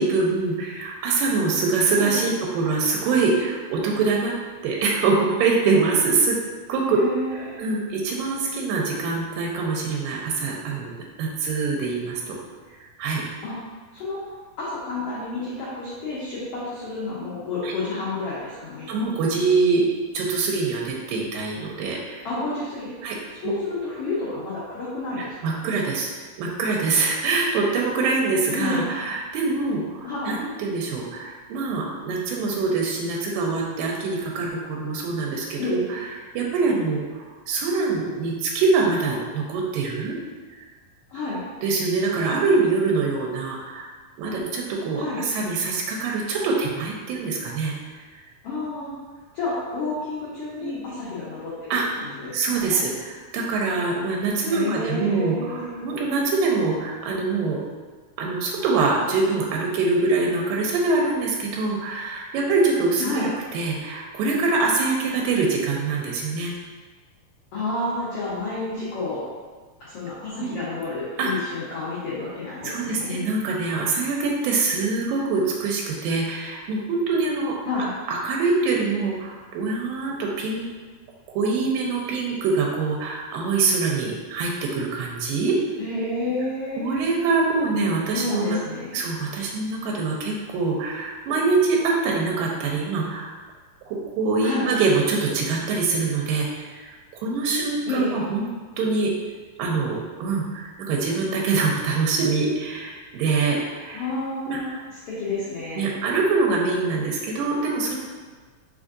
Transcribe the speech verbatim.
分、朝の清々しいところはすごいお得だなって覚えてます。すっごうく、ーん。うん、一番好きな時間帯かもしれない、朝、あの、な夏で言いますと。はい。あ、その朝簡単に身支度して出発するのはもうごごじはんぐらいですかね？あ、もうごじちょっと過ぎには出ていたいので、あ、ごじ過ぎ。はい、もうそうすると冬とかまだ暗くないです真っか？暗です。真っ暗です。とっても暗いんですが、でも、はい。なんて言うんでしょう、まあ、夏もそうですし、夏が終わって秋にかかる頃もそうなんですけど、ええ。やっぱりあの、空に月がまだ残ってるはい。ですよね。だからある意味夜のような、まだちょっとこうはい。朝に差し掛かるちょっと手前っていうんですかね。ああ、じゃあ、ウォーキング中に朝日が昇ってくる感じあ、ですそうでか？す。だから、ま、夏なんかでも、へえ。ほんと夏でも、あの、もう、あの、外は十分歩けるぐらいの明るさではあるんですけど、やっぱりちょっと薄はい。暗くて、これから朝焼けが出る時間なんですよね。ああ、じゃあ毎日こう、その朝日が昇るいいあ、瞬間を見てるわけなんですそうですね、ね。なんかね、朝焼けってすごく美しくて、もうほんとにあの、はい。あ明るいっていうよりも、ぼやーんとピン濃いめのピンクがこう、青い空に入ってくる感じ？へこえ。れがもうね、私そうのなですね。そう、私の中では結構、毎日あったりなかったり、まあ、ここういうはい。影もちょっと違ったりするので、この瞬間はほええ。んとに、あの、うん、なんか自分だけの楽しみで、ま、ああ、素敵ですね、ね。歩くのがメインなんですけど、でもそ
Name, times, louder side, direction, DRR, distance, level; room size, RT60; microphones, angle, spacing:
voice 1, 0.0-4.3 4.6-6.4 6.7-7.0 7.6-12.4 13.0-13.2 17.6-17.7 18.9-19.8 20.1-22.3 23.0-23.2 23.4-23.5 25.2-26.1 26.4-36.1 36.4-40.2 41.6-43.9 44.2-47.7 50.6-50.8 51.7-51.8 52.3-57.6 58.2-66.5 70.4-70.5 71.2-71.3 72.6-77.6 78.1-80.6 81.3-85.6 86.8-88.6 88.9-93.3 93.9-98.5 98.8-99.1 99.6-104.0 104.5-104.6 105.8-108.0, right 4 dB, 85° right, -2 dB, 2.2 m, -24 dB
voice 2, 6.9-7.7 13.4-13.6 13.9-14.2 14.6-18.9 22.2-22.9 23.3-25.5 28.5-28.8 30.0-30.4 35.6-35.8 41.1-41.4 45.0-45.2 48.4-48.9 49.3-51.5 52.0-52.8 54.4-56.0 63.0-63.3 67.5-69.2 69.8-73.2 77.6-77.9 85.8-87.0 88.1-89.0 94.4-94.7 97.9-98.2 103.9-106.0, left 2 dB, 85° left, -9 dB, 1.3 m, -30 dB
5.0 x 3.5 x 2.5 m, 1.4 s
omnidirectional pair, 3.9 m